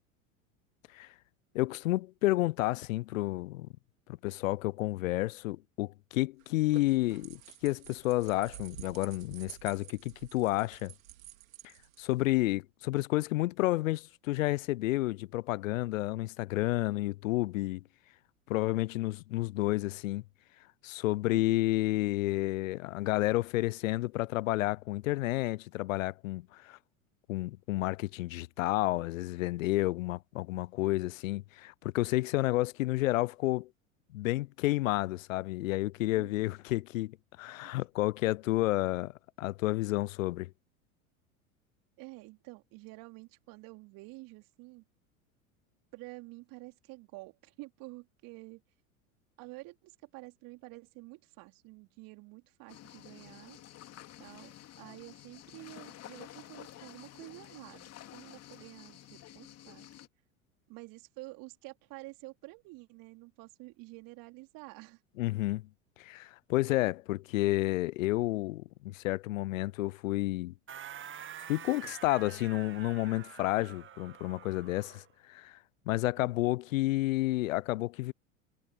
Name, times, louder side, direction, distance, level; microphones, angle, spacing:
voice 1, 1.5-3.7 4.2-10.9 11.6-11.7 12.0-17.8 18.5-20.2 20.8-26.8 27.3-33.7 34.1-40.5 65.2-65.6 66.0-70.5 71.5-75.6 75.9-78.1, left 18 dB, 65° left, 0.7 m, -30 dB
sound 1, 6.4-12.4, right 14 dB, 70° right, 3.9 m, -51 dB
voice 2, 21.3-21.7 36.1-36.3 42.0-44.8 45.9-48.6 49.4-53.6 54.2-59.9 60.7-65.0 76.2-76.3, right 24 dB, 50° right, 4.0 m, -49 dB
sound 2, 52.7-60.1, left 12 dB, 35° left, 2.5 m, -51 dB
sound 3, 70.7-75.1, right 9 dB, 30° right, 1.9 m, -47 dB
hypercardioid pair, 85°, 42 cm